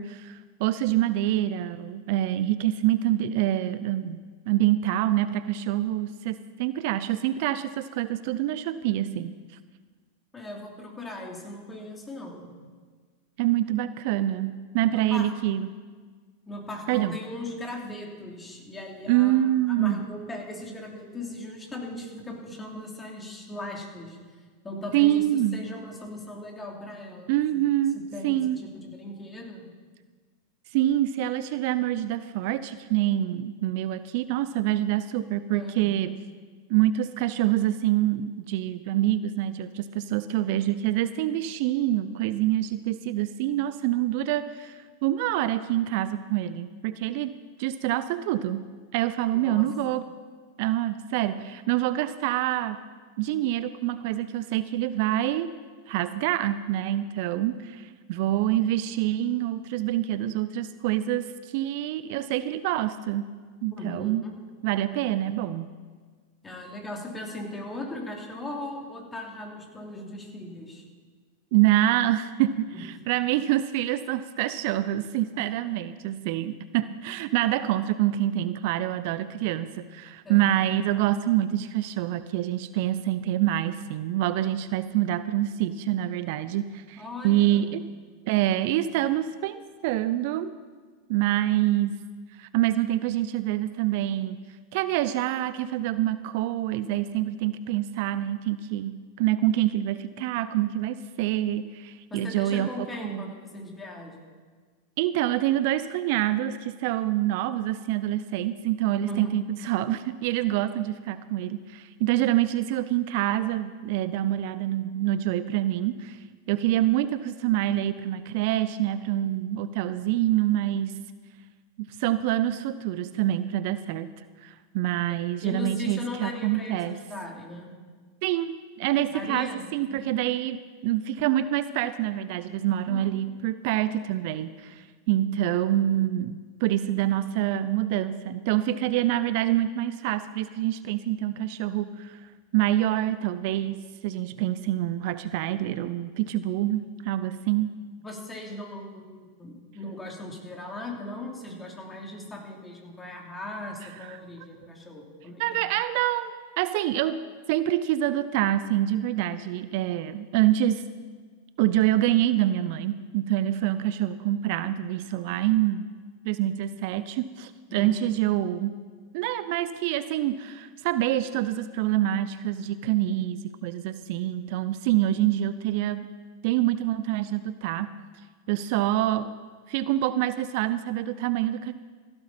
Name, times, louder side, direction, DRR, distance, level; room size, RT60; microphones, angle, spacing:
voice 1, 0.0-4.2 4.5-9.3 13.4-15.7 16.9-17.2 19.1-20.1 24.9-25.7 27.3-28.0 28.2-28.6 30.7-36.2 36.7-48.7 48.9-50.0 50.6-52.8 53.2-55.5 55.9-63.3 63.6-64.2 64.6-65.7 71.5-87.8 88.3-90.5 91.1-92.0 92.4-94.4 94.7-103.3 105.0-116.2 116.5-121.0 121.8-127.0 128.2-142.2 142.5-147.7 155.4-157.2 157.5-160.8 161.6-165.9 166.2-168.8 169.1-176.1 176.4-177.9 178.5-179.3 179.7-181.7, right 13 dB, 55° right, 14 dB, 0.5 m, -26 dB
voice 2, 10.3-12.5 14.9-15.2 16.5-24.2 24.6-25.2 25.5-27.6 28.1-29.7 35.5-35.9 49.3-49.7 63.7-64.3 66.4-70.8 72.7-72.8 75.3-75.4 80.2-80.5 87.0-87.8 102.1-104.2 109.0-109.3 125.0-125.1 125.4-127.7 129.1-130.1 132.9-133.1 148.0-155.7 167.7-168.0, left 1 dB, 15° left, 0 dB, 3.3 m, -38 dB
16.0 x 12.5 x 4.3 m, 1.5 s
hypercardioid pair, 95°, 0 cm